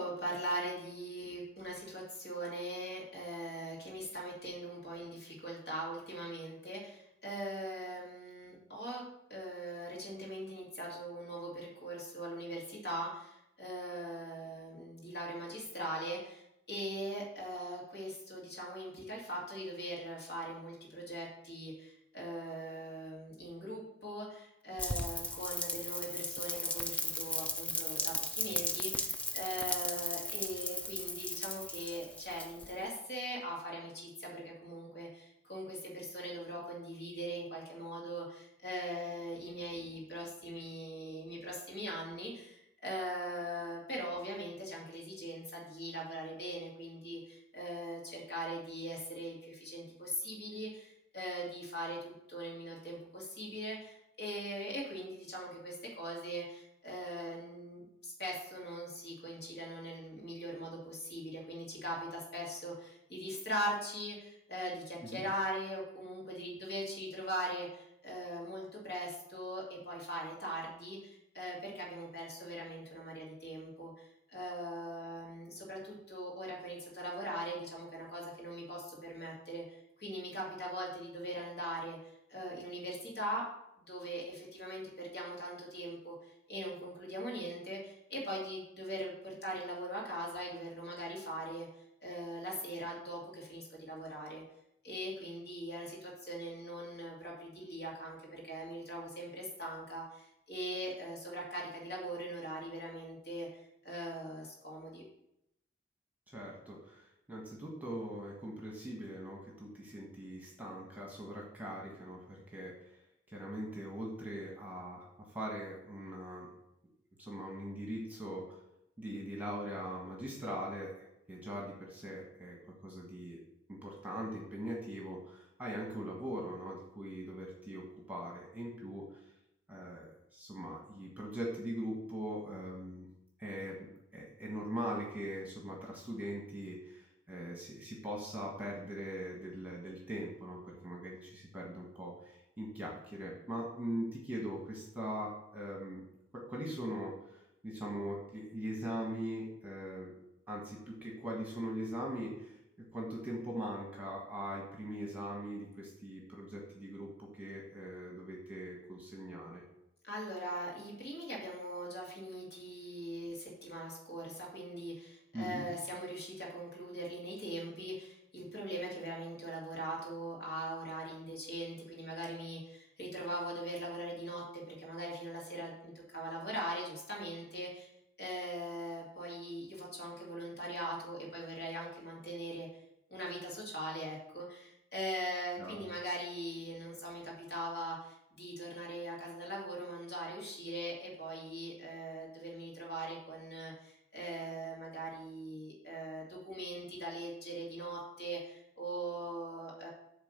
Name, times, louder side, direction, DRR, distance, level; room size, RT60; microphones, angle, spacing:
voice 1, 0.0-9.0 9.3-83.4 83.9-94.4 94.8-105.0 160.0-177.9 178.2-182.8 183.1-199.9, right 1 dB, 60° left, -3 dB, 2.7 m, -41 dB
Rain, 24.8-32.9, left 2 dB, 5° left, 0.3 m, -36 dB
voice 2, 106.3-112.7 113.3-115.1 115.3-116.5 117.2-118.5 119.0-122.6 122.8-123.4 123.7-129.2 129.7-133.1 133.4-133.9 134.1-146.1 146.3-150.1 150.5-152.6 152.9-159.6 165.3-165.6 185.6-185.8, equal, 10° right, -2 dB, 1.4 m, -41 dB
8.2 x 3.6 x 6.7 m, 0.81 s
head